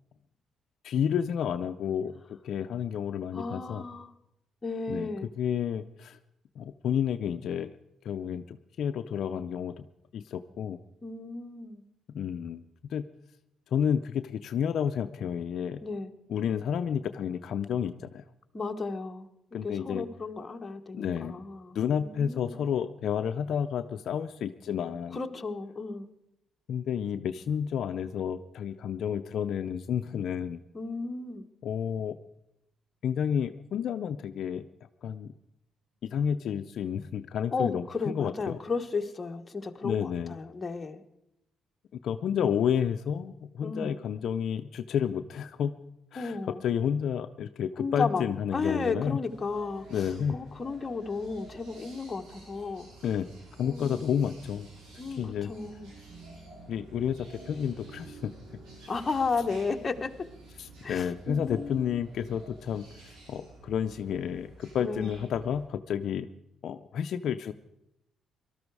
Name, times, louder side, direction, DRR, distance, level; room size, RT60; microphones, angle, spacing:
voice 1, 0.8-2.1 2.4-3.8 4.9-5.1 5.4-6.2 6.6-7.7 8.0-9.8 10.1-10.8 12.1-12.6 12.9-13.0 13.7-15.8 16.3-18.2 19.5-20.0 20.9-21.4 21.7-25.2 26.7-30.6 31.6-32.2 33.0-34.6 35.0-35.3 36.1-38.6 39.8-40.3 42.0-45.7 46.1-49.2 49.9-50.4 53.0-53.3 53.6-54.7 55.1-55.5 56.7-58.3 60.6-66.3 66.6-67.5, left 8 dB, 70° left, 9 dB, 0.5 m, -30 dB
voice 2, 3.3-4.1 4.6-5.3 11.0-11.8 15.8-16.1 18.5-19.3 19.6-22.6 25.1-26.1 30.7-31.5 37.5-41.0 42.3-42.6 43.6-44.0 46.2-46.6 47.8-48.2 48.5-52.9 53.6-54.3 55.0-55.9 58.9-60.1 60.8-62.0 64.8-65.2, left 4 dB, 30° left, 5 dB, 1.2 m, -34 dB
sound 1, 49.3-65.7, right 2 dB, 85° right, 7.6 m, -50 dB
18.5 x 13.0 x 4.8 m, 0.85 s
cardioid pair, 90°, 0 cm